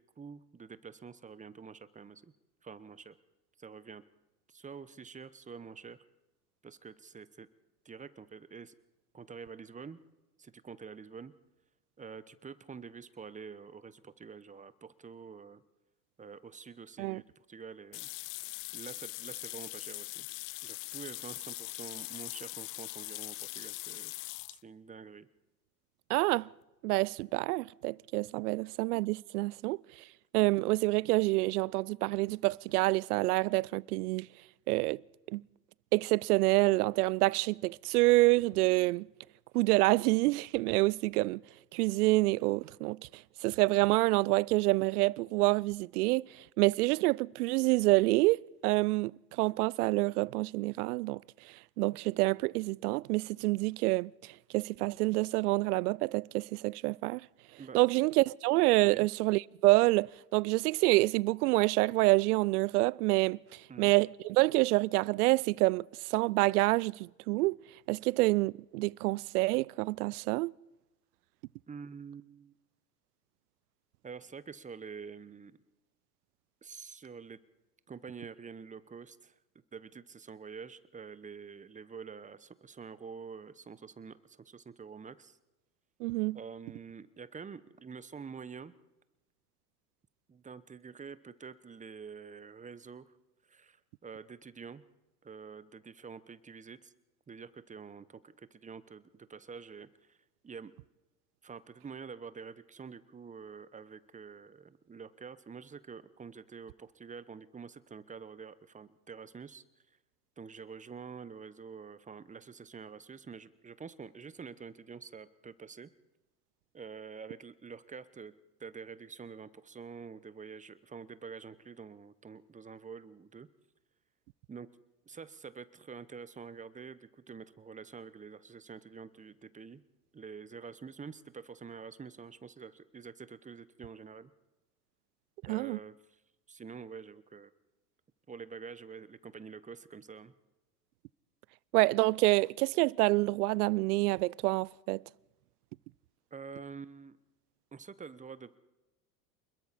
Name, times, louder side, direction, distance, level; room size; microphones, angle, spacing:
voice 1, 0.2-2.3 2.6-3.1 3.6-4.0 4.5-6.0 6.6-7.5 7.8-8.7 9.1-10.0 10.4-11.3 12.0-15.6 16.2-18.1 18.7-20.3 20.6-24.1 24.5-25.3 57.6-57.9 58.8-59.1 63.7-63.9 71.7-72.5 74.0-75.6 76.6-77.4 77.9-79.3 79.7-85.4 86.3-88.7 90.3-93.1 93.5-94.8 95.2-96.9 97.3-100.2 100.4-100.7 101.4-109.6 110.4-115.9 116.7-118.3 118.6-123.5 124.5-124.7 125.0-129.8 130.1-134.3 135.5-136.2 136.5-137.5 138.3-140.3 146.3-147.2 147.7-148.6, right 6 dB, 15° right, 1.0 m, -47 dB
sound 1, 17.9-24.6, left 25 dB, 55° left, 0.6 m, -41 dB
voice 2, 26.1-26.5 26.8-29.8 30.3-34.3 34.7-35.0 35.3-35.4 35.9-39.1 39.5-41.4 41.7-51.2 51.8-57.3 57.7-67.6 67.9-70.5 86.0-86.4 135.5-135.8 141.7-145.0, right 21 dB, 65° right, 0.6 m, -27 dB
29.0 x 21.5 x 4.2 m
hypercardioid pair, 85°, 49 cm